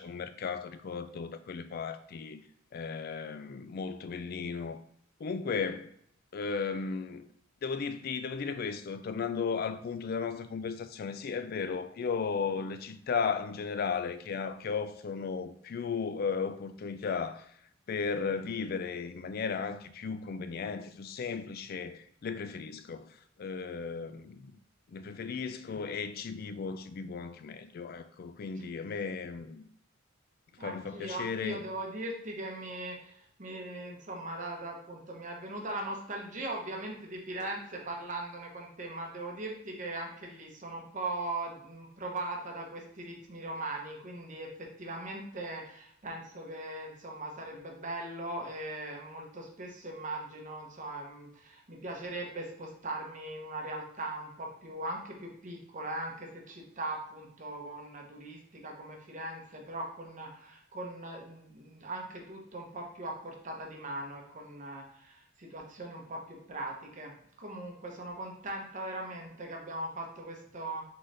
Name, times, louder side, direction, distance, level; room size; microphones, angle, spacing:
voice 1, 0.0-2.4 2.7-4.8 5.2-5.9 6.3-7.3 7.6-17.5 17.9-23.1 23.4-24.5 24.9-29.6 30.6-31.6, left 5 dB, 50° left, 0.3 m, -35 dB
voice 2, 30.6-67.1 67.4-70.8, right 2 dB, 40° right, 0.9 m, -40 dB
3.9 x 3.9 x 3.3 m
head